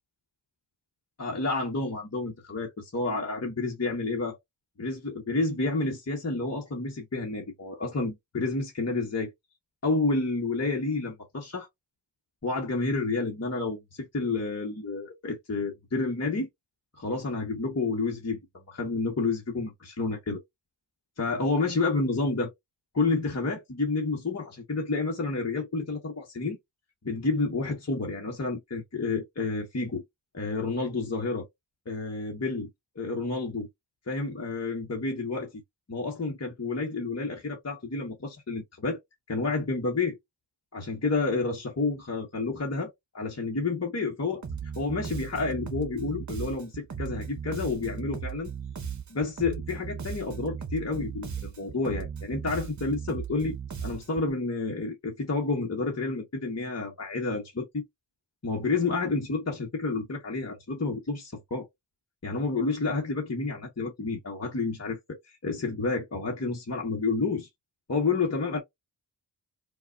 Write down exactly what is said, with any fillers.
آه لا، عندهم عندهم انتخابات، بس هو عارف بريز بيعمل ايه بقى؟ بريز بريز بيعمل السياسه اللي هو اصلا مسك بيها النادي. هو اصلا بريز مسك النادي ازاي؟ اول ولايه ليه لما ترشح، وعد جماهير الريال ان انا لو مسكت ال- ال- بقيت مدير النادي، خلاص انا هجيب لكم لويس فيجو، لما خد منكم لويس فيجو من برشلونه كده. فهو ماشي بقى بالنظام ده، كل انتخابات يجيب نجم سوبر. عشان كده تلاقي مثلا الريال كل ثلاث اربع سنين بتجيب واحد سوبر، يعني مثلا آه، آه، فيجو، آه، رونالدو الظاهره، آه، بيل، آه، رونالدو، فاهم، آه، مبابي دلوقتي. ما هو اصلا كانت ولايه الولايه الاخيره بتاعته دي لما ترشح للانتخابات كان واعد بمبابي. عشان كده رشحوه، خ- خلوه خدها علشان يجيب مبابي. فهو هو ماشي بيحقق اللي هو بيقوله، اللي هو لو مسكت كذا هجيب كذا، وبيعمله فعلا. بس في حاجات تانية اضرار كتير قوي من الموضوع. يعني يعني انت عارف، انت لسه بتقول لي انا مستغرب ان في توجه من اداره ريال مدريد ان هي مقعده انشيلوتي. ما هو بيريز قاعد انشيلوتي عشان الفكره اللي قلت لك عليها، انشيلوتي ما بيطلبش الصفقات. يعني هم ما بيقولوش لا هات لي باك يمين، يعني هات لي باك يمين، او هات لي مش عارف سيرد باك، او هات لي نص ملعب، ما بيقولوش. هو بيقول له تمام.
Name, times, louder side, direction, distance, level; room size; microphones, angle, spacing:
voice 1, 1.2-4.4 4.8-9.3 9.8-11.7 12.4-16.5 17.0-18.4 18.7-20.4 21.2-22.5 22.9-26.6 27.0-30.0 30.3-31.5 31.9-32.7 32.9-33.7 34.1-35.5 35.9-39.0 39.3-40.2 40.7-44.4 44.7-48.5 49.1-53.6 53.8-57.8 58.4-61.7 62.2-65.0 65.4-67.5 67.9-68.6, left 3 dB, 35° left, 1.2 m, -30 dB
Bass guitar, 44.4-54.3, right 7 dB, 40° right, 0.9 m, -37 dB
4.6 x 2.4 x 2.3 m
cardioid pair, 40°, 45 cm